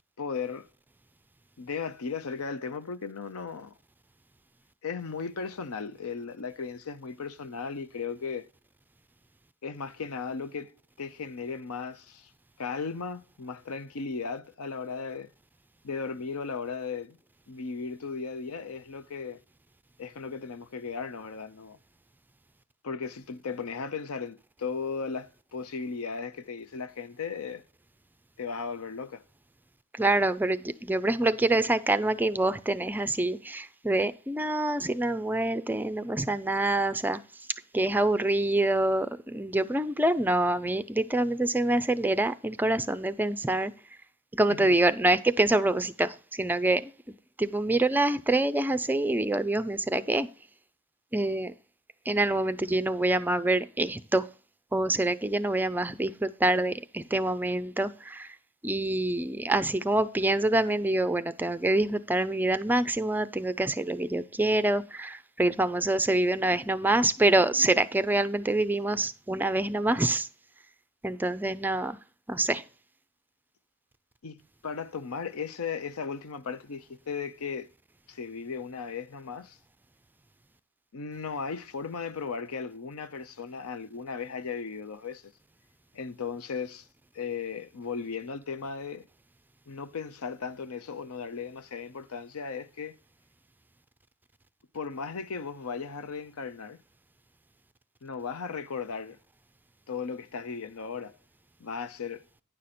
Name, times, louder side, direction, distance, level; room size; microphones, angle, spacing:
voice 1, 0.2-0.7 1.6-3.7 4.8-8.5 9.6-12.3 12.6-15.3 15.8-17.2 17.5-19.4 20.0-21.8 22.8-27.6 28.4-29.2 44.6-44.7 74.2-74.4 74.6-77.7 78.1-79.6 80.9-85.2 85.9-86.9 87.1-89.1 89.7-93.0 94.7-96.8 98.0-99.2 99.9-101.2 101.6-102.2, left 5 dB, 75° left, 0.6 m, -36 dB
voice 2, 30.0-37.2 37.7-43.7 44.3-46.9 47.4-50.3 51.1-51.5 52.1-54.3 54.7-58.3 58.6-70.3 71.0-72.0 72.3-72.6, right 2 dB, 10° right, 0.4 m, -26 dB
9.9 x 6.4 x 4.2 m
head